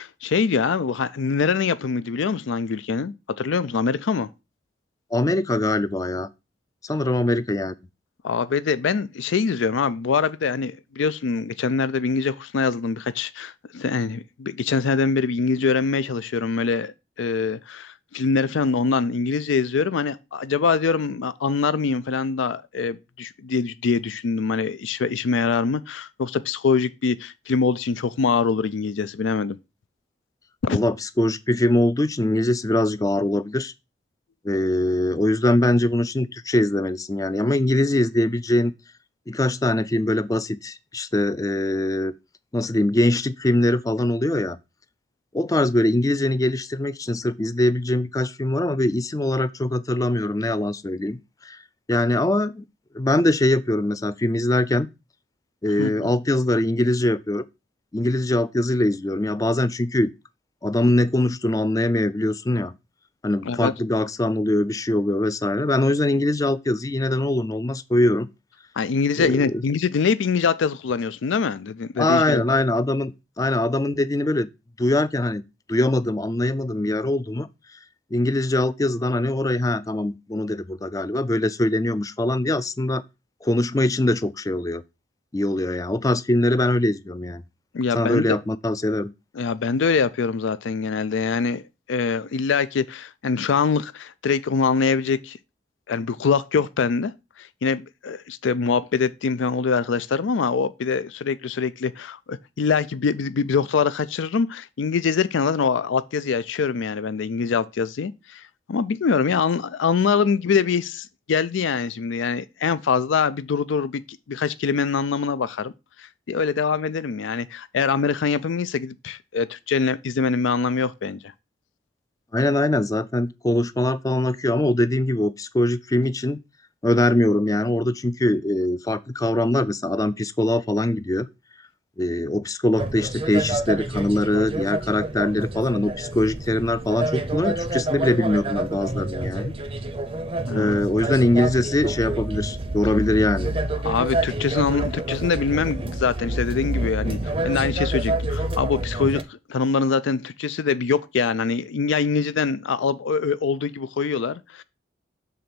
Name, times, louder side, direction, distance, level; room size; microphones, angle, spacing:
voice 1, 0.0-4.3 8.2-29.6 30.6-30.8 55.8-56.1 63.4-63.7 68.8-72.4 87.7-88.3 89.4-91.6 91.9-95.4 95.9-97.1 97.4-108.4 108.7-114.0 114.3-115.7 116.0-121.3 140.5-140.8 143.8-154.6, left 5 dB, 85° left, 0.4 m, -24 dB
voice 2, 5.1-6.3 6.8-7.7 30.7-33.7 34.4-38.7 39.3-42.1 42.5-44.6 45.3-51.2 51.4-51.6 51.9-52.6 52.9-54.9 55.6-57.4 57.9-60.1 60.6-62.7 63.2-68.3 69.2-69.6 72.0-74.5 74.8-75.4 75.7-77.5 78.1-83.0 83.4-84.8 85.3-87.4 87.9-89.1 122.3-126.4 126.8-131.3 132.0-139.5 140.5-143.6, left 1 dB, 20° left, 0.3 m, -22 dB
sound 1, 132.8-149.2, right 2 dB, 30° right, 0.6 m, -28 dB
6.9 x 3.8 x 6.0 m
head